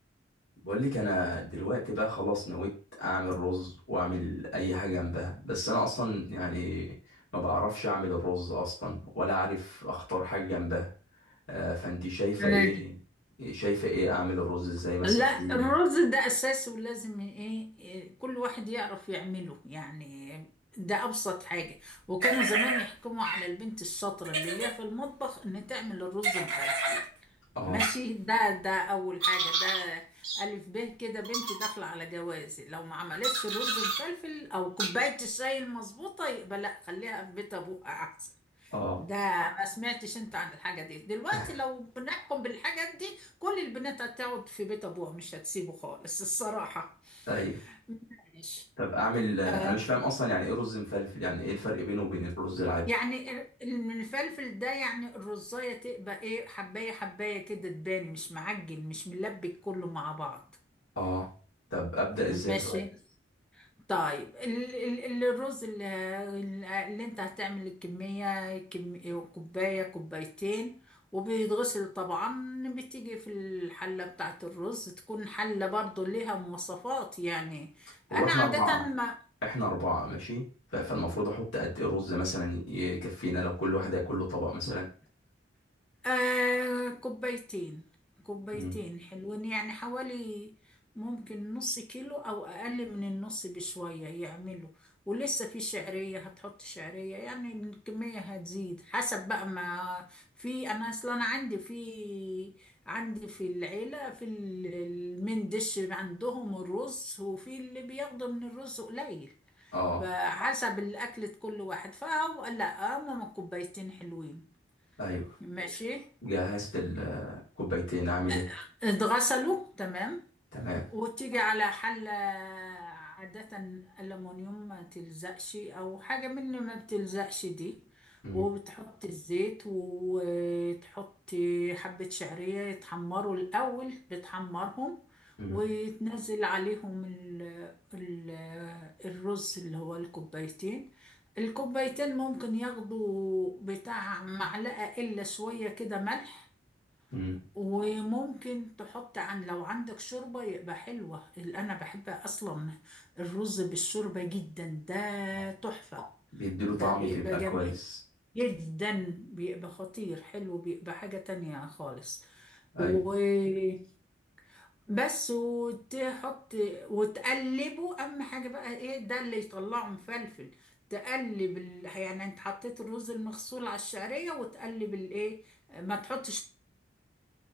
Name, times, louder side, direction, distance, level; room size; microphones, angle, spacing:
voice 1, 0.6-7.0 7.3-10.9 11.5-12.9 13.4-15.7 27.6-27.8 38.7-39.0 41.3-41.5 47.3-47.6 48.8-52.9 61.0-61.3 61.7-62.8 78.1-78.8 79.4-80.4 80.7-84.9 88.5-88.8 109.7-110.0 115.0-115.3 116.2-118.5 120.5-120.9 128.2-128.4 135.4-135.6 147.1-147.4 156.4-158.0 162.7-163.0, left 1 dB, 85° left, 1.7 m, -32 dB
voice 2, 12.4-12.9 15.0-20.5 20.8-27.0 27.6-38.2 38.9-47.3 47.9-48.6 49.5-50.0 52.9-60.4 62.3-63.0 63.6-70.8 71.1-79.1 86.0-87.9 88.2-90.5 91.0-94.7 95.1-109.3 110.0-114.4 115.4-116.1 118.3-120.2 120.9-127.9 128.3-135.0 135.5-146.4 147.6-156.1 156.7-157.8 158.3-163.9 164.5-170.5 170.9-175.4 175.7-176.4, left 1 dB, 5° left, 0.4 m, -35 dB
sound 1, 22.2-22.8 23.2-23.4 24.2-24.7 26.2-27.0 27.8-27.9 29.2-29.8 30.2-30.4 31.2-31.7 33.2-34.0 34.8-34.9, right 3 dB, 85° right, 1.0 m, -30 dB
4.7 x 2.3 x 2.6 m
head